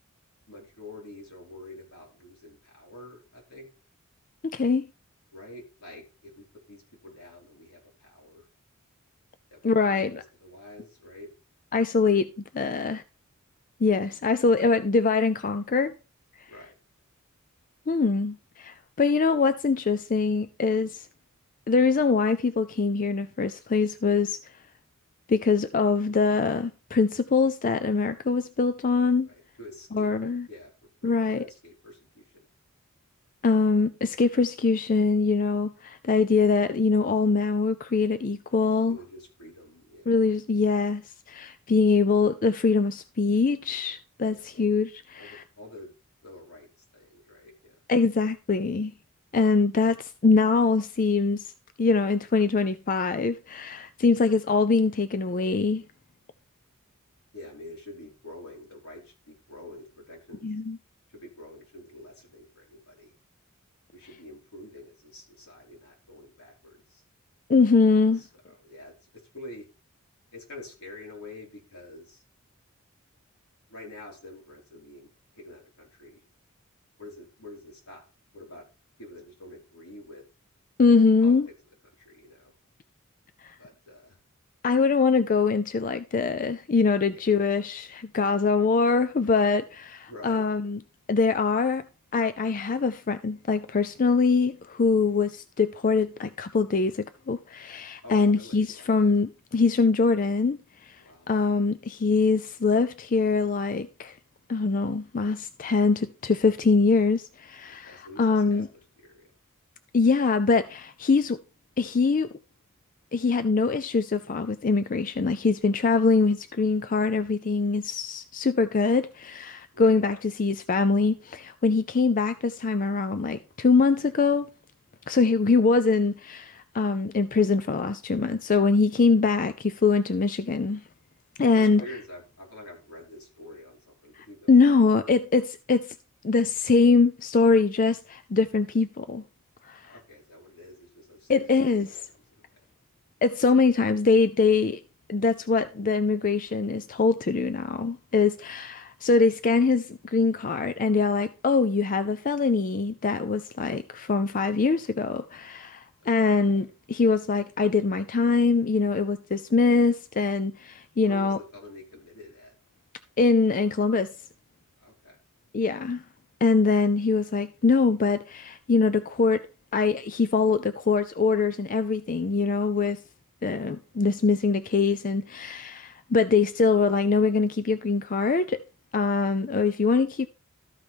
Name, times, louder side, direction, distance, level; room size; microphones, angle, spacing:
voice 1, 0.5-3.7 5.3-8.5 9.5-11.3 12.7-12.9 16.5-16.7 29.2-30.2 30.5-30.7 31.0-32.5 38.9-40.1 44.2-44.5 45.2-45.9 46.2-46.7 46.9-47.8 57.3-60.5 61.1-63.1 63.9-67.0 68.2-69.7 70.3-72.2 73.7-76.2 77.0-78.0 78.3-78.6 79.0-80.2 81.2-81.4 82.0-82.5 83.6-84.2 87.0-87.2 90.1-90.5 98.0-99.0 101.0-101.3 107.6-109.3 119.7-120.0 131.5-134.7 139.8-142.0 142.3-142.4 156.0-156.4 161.0-162.5 164.8-165.2, left 1 dB, 80° left, 4.1 m, -47 dB
voice 2, 4.4-4.9 9.6-10.2 11.7-12.3 12.5-13.0 13.8-15.9 17.9-21.1 21.7-24.4 25.3-29.3 29.9-30.4 31.0-31.4 33.4-39.0 40.1-41.0 41.3-45.4 47.9-48.9 49.3-51.5 51.8-55.8 60.4-60.8 67.5-68.2 80.8-81.5 83.4-83.5 84.6-90.8 91.1-91.8 92.1-101.0 101.3-104.2 104.5-108.7 109.9-111.4 111.8-112.3 113.1-124.5 125.1-130.8 131.4-131.8 134.2-135.9 136.2-139.2 139.6-139.9 141.3-142.0 143.2-144.8 145.1-161.4 163.2-164.1 165.5-166.0 166.4-169.5 169.7-173.0 173.4-178.6 178.9-180.3, left 4 dB, 40° left, 0.4 m, -23 dB
13.5 x 5.3 x 4.4 m
head